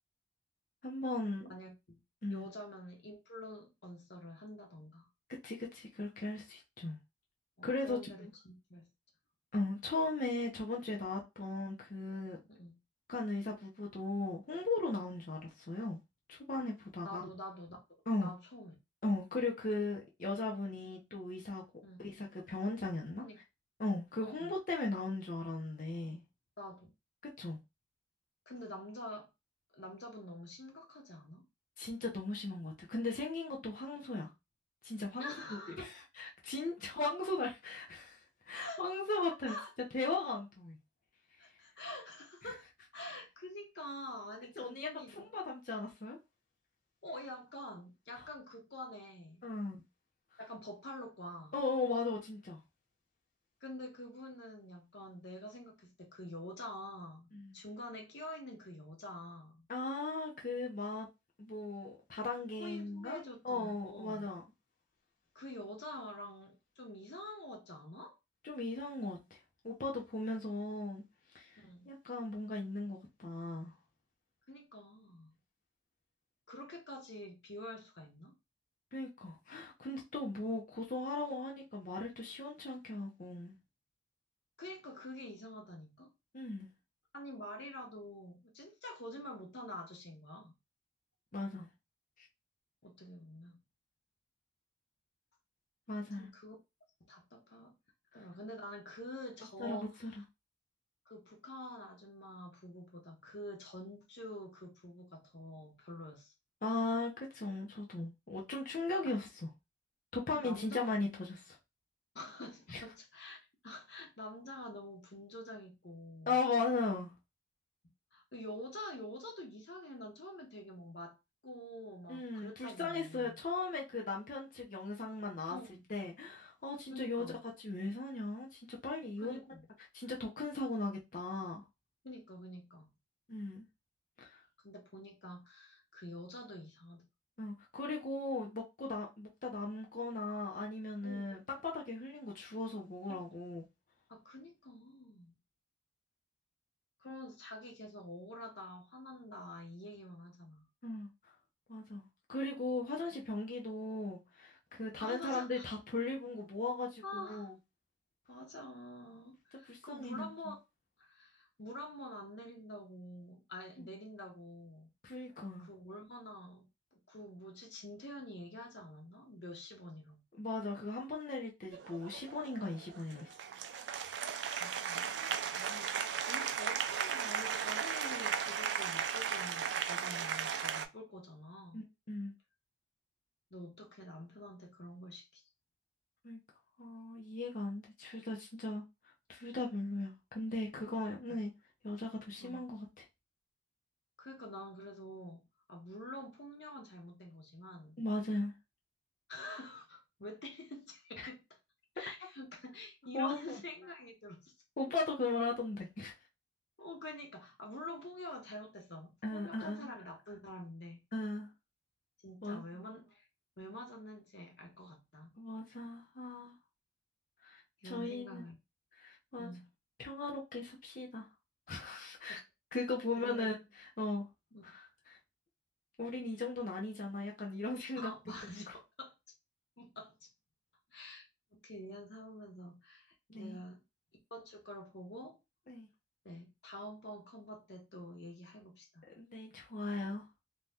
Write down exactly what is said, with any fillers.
한번 만약 음. 여자면은 인플루언서를 한다든가. 그치, 그치. 그렇게 할 수 있죠. 어 그래서 그런 좀 데로 진출할 수 있잖아. 어 처음에 저번 주에 나왔던 그 음음. 북한 의사 부부도 홍보로 나온 줄 알았어요, 초반에 보다가. 나도, 나도, 나도. 어. 나도 처음에. 어 그리고 그 여자분이 또 의사고 응. 의사 그 병원장이었나? 그니 어 그 어어. 홍보 때문에 나오는 줄 알았는데 나도. 그쵸? 근데 남자 남자분 너무 심각하지 않아? 진짜 너무 심한 것 같아. 근데 생긴 것도 황소야. 진짜 황소고기. 진짜 황소 닮 황소 같아. 진짜 대화가 안 통해. 그니까. 아니 그치 언니 약간 아니 푸음바 닮지 않았어요? 어 약간, 약간 그과네. 응. 약간 버팔로과. 어어 맞아 진짜. 근데 그분은 약간 내가 생각했을 때 그 여자 음. 중간에 끼어 있는 그 여자 아 그 막 뭐 소개 다단계인가? 소개해줬던 어어 어. 맞아. 그 여자랑 좀 이상한 것 같지 않아? 좀 이상한 것 같아. 오빠도 보면서 응. 약간 뭔가 있는 것 같다. 그니까. 그렇게까지 비호할 수가 있나? 그니까. 근데 또 뭐 고소하라고 하니까 말을 또 시원치 않게 하고. 그니까 그게 이상하다니까? 음. 아니 말이라도 진짜 거짓말 못하는 아저씨인 거야. 맞아. 어떻게 보면. 참 맞아요. 그거 답답하더라. 근데 나는 그 못 살아, 저 못 살아. 그 북한 아줌마 부부보다 그 전주 그 부부가 더 별로였어. 아 그쵸. 저도. 어 좀 충격이었어. 도파민 진짜 남자가 많이 터졌어. 맞아. 남자가 너무 분조장 있고. 아 맞아요. 그 여자 여자도 이상해. 난 처음에 되게 막 맞고 막 음 불쌍했어요. 그랬다길래. 처음에 그 남편 측 영상만 나왔을 어. 때 '아 진짜 그니까. 여자 같이 왜 사냐. 진짜 빨리 이혼하자. 그니까. 진짜 더 큰 사고 나겠다.' 그니까, 그니까. 음. 근데 보니까 그 여자도 이상하더라. 어 그리고 먹고 나 먹다 남거나 어. 아니면은 땅바닥에 흘린 거 주워서 그니까. 먹으라고. 아 그니까. 그러면서 자기 계속 억울하다, 화난다 이 얘기만 하잖아. 응. 맞아. 그리고 화장실 변기도 그 아 다른 맞아. 사람들 다 볼일 본 거 모아 아. 가지고 맞아. 진짜 그 불쌍해 물 한 번 남자. 물 한 번 안 내린다고 아이 응. 내린다고 그니까. 그 얼마나 그 뭐지 진태현이 얘기하지 않았나? 몇십 원이라고. 맞아. 그거 한 번 내릴 때 뭐 십 원인가 이십 원이랬어. 맞아. 아니 아니 저렇게는 아니 당연히 그것도 있어주는 거잖아. 더 나쁠 거잖아. 음 음. 근데 어떻게 남편한테 그런 걸 시키지? 그러니까. 아 이해가 안 돼. 둘 다 진짜 둘 다 별로야. 근데 그거는 여자가 더 어. 심한 것 같아. 그러니까 나는 그래서 아 물론 폭력은 잘못된 거지만 맞아요. 왜 때리는지 알겠다. 약간 이런 맞아. 생각이 들었어. 오빠도 그 말 하던데. 어 그니까. 아 물론 폭력은 잘못됐어. 응 폭력한 예예. 사람이 나쁜 사람인데 응. 진짜 왜 맞아. 맞 왜 맞았는지 알 것 같다. 맞아. 아. 이런 저희는 생각을 맞아. 음. 평화롭게 삽시다. 그래. 그거 보면은 우리는 어 음. '우린 이 정도는 아니잖아.' 약간 이런 아 생각도 드는 거. 맞아, 맞아. 맞아. 그렇게 위안 삼으면서 네. 내가 이번 주 거를 보고 네. 네 다음번 컨버 때 또 얘기해 봅시다. 네 좋아요.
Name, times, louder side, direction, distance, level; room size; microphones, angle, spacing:
voice 1, 0.8-1.5 2.2-2.5 5.4-7.0 7.6-8.3 9.5-12.4 13.1-16.0 16.3-17.3 18.1-18.3 19.0-21.6 22.0-23.2 23.8-26.2 27.4-27.6 31.8-34.3 34.8-35.9 36.2-38.2 38.5-39.5 39.9-40.8 44.6-46.2 49.4-49.8 51.5-52.6 57.3-57.6 59.7-61.1 61.4-64.4 68.4-69.4 69.6-71.0 71.3-73.7 78.9-83.5 86.3-86.7 91.3-91.7 92.2-92.3 95.9-96.3 99.6-100.1 106.6-109.5 110.1-111.6 112.7-112.8 116.3-117.1 122.1-125.6 125.9-127.2 127.6-129.4 129.9-131.6 133.3-133.7 134.2-134.4 137.4-143.7 150.8-151.1 151.7-157.5 159.7-160.3 163.8-163.9 165.0-165.7 170.4-173.3 181.7-182.3 186.2-186.4 186.8-188.8 189.3-191.5 191.8-192.9 198.0-198.5 203.1-203.6 204.8-206.1 209.2-209.9 211.1-211.5 212.4-212.6 215.4-216.5 217.4-217.6 217.9-218.4 219.0-219.5 220.0-221.3 221.7-222.4 222.7-224.2 224.6-224.9 226.0-228.1 228.7-228.8 233.3-233.6 235.7-235.9 239.2-240.2, left 3 dB, 45° left, 0.6 m, -38 dB
voice 2, 1.4-2.0 2.3-5.1 7.6-8.9 12.5-12.8 17.0-17.8 18.2-18.8 21.8-22.0 23.2-23.4 24.2-24.5 26.6-26.9 28.5-29.3 29.7-31.5 35.2-36.0 37.0-37.1 38.5-38.8 39.5-39.7 41.4-42.7 42.9-45.3 47.0-49.4 50.4-51.6 53.6-59.6 62.6-64.3 65.3-68.2 71.6-71.9 74.5-75.3 76.5-78.3 84.6-86.1 87.1-90.6 92.8-93.6 96.2-96.6 97.1-97.7 98.1-100.1 101.1-106.3 110.3-111.3 112.1-113.4 113.6-116.4 118.1-121.2 121.4-123.4 125.5-125.8 126.9-127.4 129.2-129.7 132.0-132.9 134.6-137.1 141.0-141.2 143.1-143.2 144.1-145.4 147.0-150.7 155.0-155.6 157.0-157.5 158.3-160.5 161.0-164.9 165.6-166.6 166.9-170.2 174.4-175.3 175.5-181.8 183.5-185.4 191.3-191.4 192.3-192.6 194.2-198.0 199.3-201.4 202.0-204.5 206.8-211.0 212.2-213.3 213.6-215.3 217.8-218.6 219.4-219.7 222.3-222.4 223.1-223.6 224.5-224.6 228.0-229.1 229.8-230.3 230.9-231.3 231.6-233.8 234.3-235.4 236.2-239.1, left 1 dB, 70° left, 0.9 m, -47 dB
Applause, 171.7-180.9, right 7 dB, 70° right, 0.3 m, -36 dB
2.6 x 2.2 x 3.4 m
head